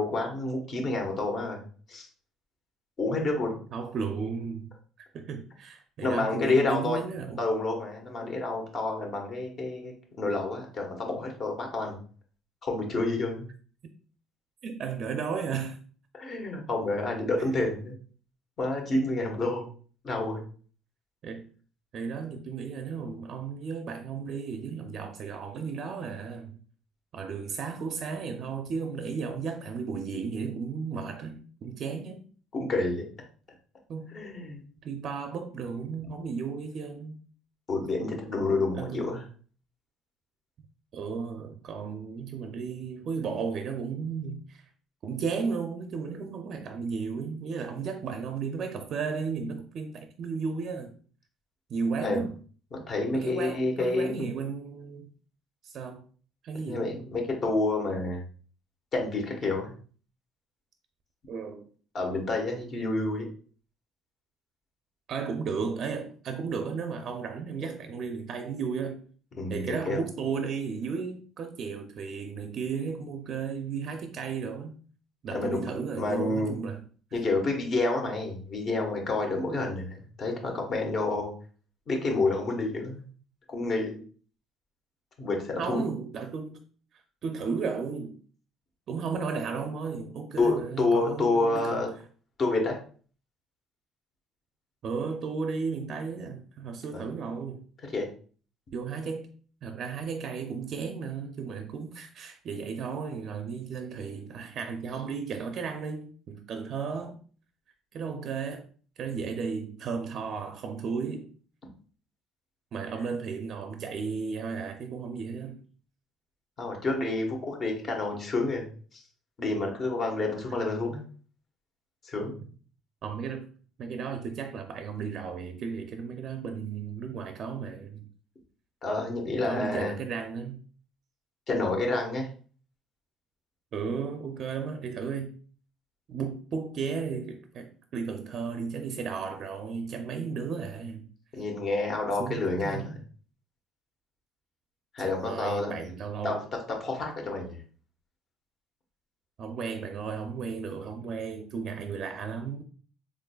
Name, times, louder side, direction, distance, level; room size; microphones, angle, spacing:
voice 1, 0.0-2.1 3.0-3.5 6.0-7.0 7.4-12.0 12.6-13.5 16.1-17.9 18.6-19.6 20.0-20.4 32.5-33.0 34.1-34.6 37.7-39.2 52.0-52.3 52.9-54.3 56.7-58.2 58.9-59.7 61.9-63.3 69.4-70.0 75.3-75.7 76.0-76.5 77.1-81.3 81.9-83.1 83.5-84.0 85.2-85.9 90.4-91.9 92.4-92.8 96.9-97.0 97.9-98.1 116.6-119.0 119.4-121.0 122.0-122.3 128.8-129.9 131.5-132.3 141.3-143.0 144.9-145.7 146.2-146.4 146.7-147.6, left 2 dB, 45° left, 1.2 m, -29 dB
voice 2, 3.7-4.6 5.0-7.4 14.6-15.8 21.2-21.5 21.9-26.6 27.1-32.2 33.9-34.2 34.8-37.2 38.7-39.2 40.9-44.7 45.0-50.9 51.7-52.3 53.1-55.1 55.6-56.0 56.4-56.9 61.3-61.7 65.1-69.0 69.5-74.8 75.2-76.8 85.6-86.6 86.9-88.2 88.9-91.8 94.8-97.6 98.7-99.3 99.6-107.2 107.9-108.6 109.0-111.3 112.7-115.6 123.0-123.5 123.8-128.0 129.3-130.6 133.7-135.3 136.1-141.0 141.3-141.4 142.2-142.9 145.0-146.4 149.4-152.6, right 5 dB, 55° right, 0.4 m, -34 dB
3.8 x 3.1 x 2.3 m
supercardioid pair, 80°, 0 cm